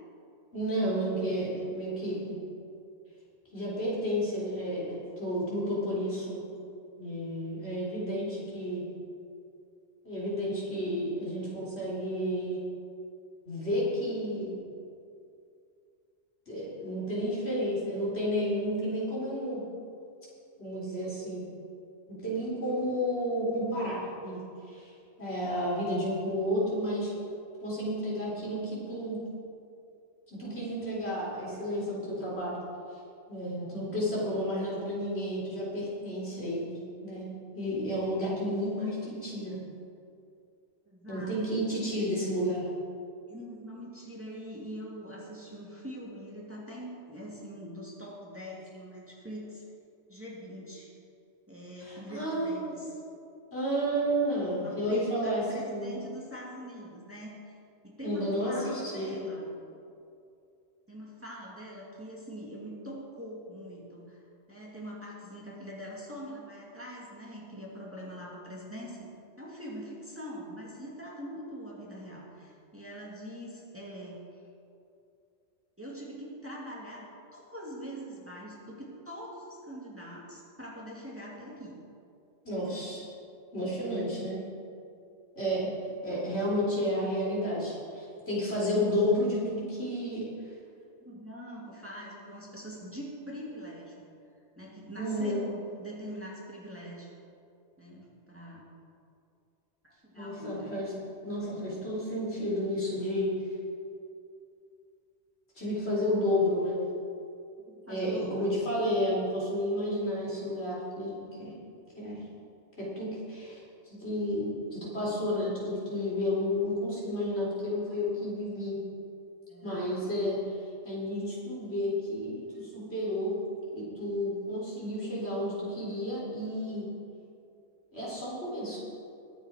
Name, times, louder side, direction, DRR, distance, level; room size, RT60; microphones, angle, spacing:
voice 1, 0.5-2.4 3.5-6.4 7.0-8.8 10.0-12.6 13.4-14.5 16.5-19.6 20.6-21.5 22.2-24.4 24.7-24.9 25.2-27.1 27.6-29.2 30.3-32.6 33.3-37.3 37.5-39.6 41.1-42.7 51.8-52.8 53.5-55.4 55.7-55.9 58.0-59.1 82.4-83.0 83.5-84.4 85.4-85.7 86.0-90.3 95.0-95.4 100.1-100.8 101.2-103.3 105.6-106.8 107.9-111.1 111.4-111.5 112.0-112.2 112.8-118.8 119.6-120.4 120.8-122.5 122.7-123.3 123.7-126.9 127.9-128.8, equal, 65° left, -7 dB, 4.5 m, -31 dB
voice 2, 40.8-41.3 43.3-49.6 50.1-50.9 51.5-53.0 54.6-57.6 57.8-59.5 60.9-64.2 64.5-69.1 69.4-74.4 75.8-77.1 77.3-81.8 82.7-83.0 91.0-94.0 94.6-97.1 97.8-98.7 99.8-100.7 107.6-108.5 119.5-120.1, equal, 10° right, -5 dB, 2.3 m, -43 dB
22.0 x 7.5 x 4.9 m, 2.5 s
omnidirectional pair, 1.2 m